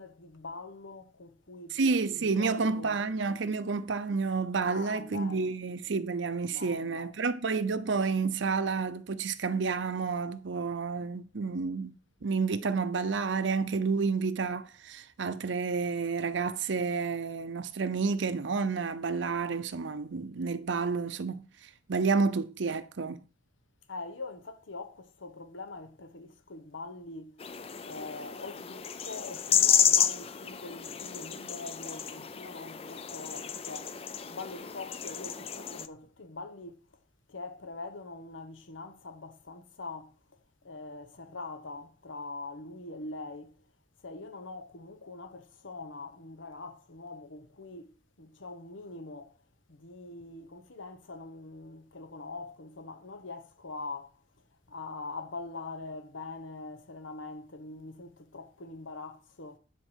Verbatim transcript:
di ballo con cui Sì, sì, il mio giochi o... compagno, anche il mio compagno balla e Ah, dai, quindi sì, balliamo dai, insieme. dai. Però poi dopo in sala, dopo ci scambiamo, dopo mm, mi invitano a ballare, anche lui invita altre ragazze, nostre amiche, non a ballare, insomma, nel ballo, insomma, balliamo tutti, ecco. Eh, io infatti ho questo problema che preferisco i balli eh, o gruppo o se no balli singoli insieme di nuovo, insieme non ne capisco perché balli di coppia io preferisco soprattutto i balli che prevedono una vicinanza abbastanza eh, serrata tra lui e lei. Se io non ho comunque una persona, un ragazzo, un uomo con cui c'è un minimo di confidenza non- che lo conosco, insomma, non riesco a, a- a ballare bene, serenamente, mi mi sento troppo in imbarazzo.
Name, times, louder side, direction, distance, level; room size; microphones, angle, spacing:
voice 1, 0.0-1.8 2.2-3.0 4.6-5.5 6.5-7.1 23.9-33.9 34.3-36.8 37.3-40.1 40.6-43.6 44.0-49.4 49.7-54.2 54.7-59.6, left 3 dB, 90° left, 1.0 m, -43 dB
voice 2, 1.7-12.0 12.2-23.2, right 4 dB, 75° right, 0.6 m, -30 dB
sound 1, 27.4-35.9, left 9 dB, 30° left, 0.4 m, -31 dB
9.9 x 4.6 x 7.3 m
head